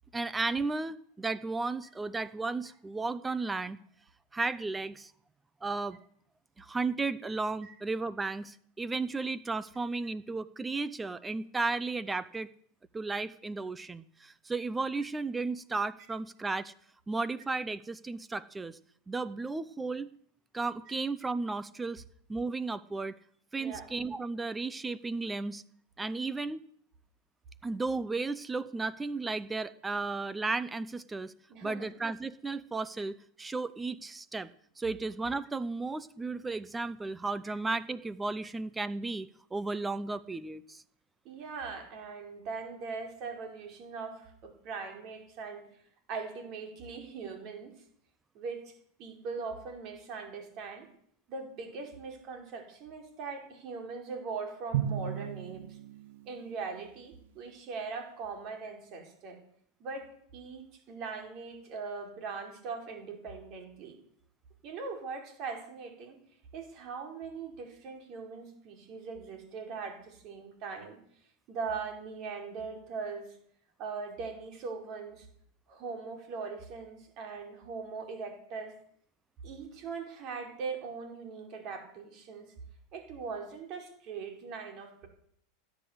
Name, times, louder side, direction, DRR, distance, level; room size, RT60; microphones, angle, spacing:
voice 1, 0.1-3.8 4.3-5.1 5.6-6.0 6.6-12.5 12.9-16.7 17.1-18.8 19.1-20.1 20.5-22.0 22.3-23.2 23.5-25.6 26.0-26.6 27.6-31.3 31.6-34.5 34.8-40.8, right 3 dB, 10° right, 17 dB, 0.6 m, -34 dB
voice 2, 31.5-31.9 41.2-45.6 46.1-47.7 48.3-48.7 49.0-50.9 51.3-55.8 56.3-59.4 59.8-64.0 64.6-66.2 66.5-71.0 71.5-73.4 73.8-75.3 75.7-78.7 79.4-82.5 82.9-85.1, right 5 dB, 45° right, 3 dB, 4.8 m, -40 dB
Drum, 54.7-56.9, right 10 dB, 75° right, 1.2 m, -35 dB
15.5 x 10.5 x 8.2 m, 0.65 s
supercardioid pair, 120°, 0 cm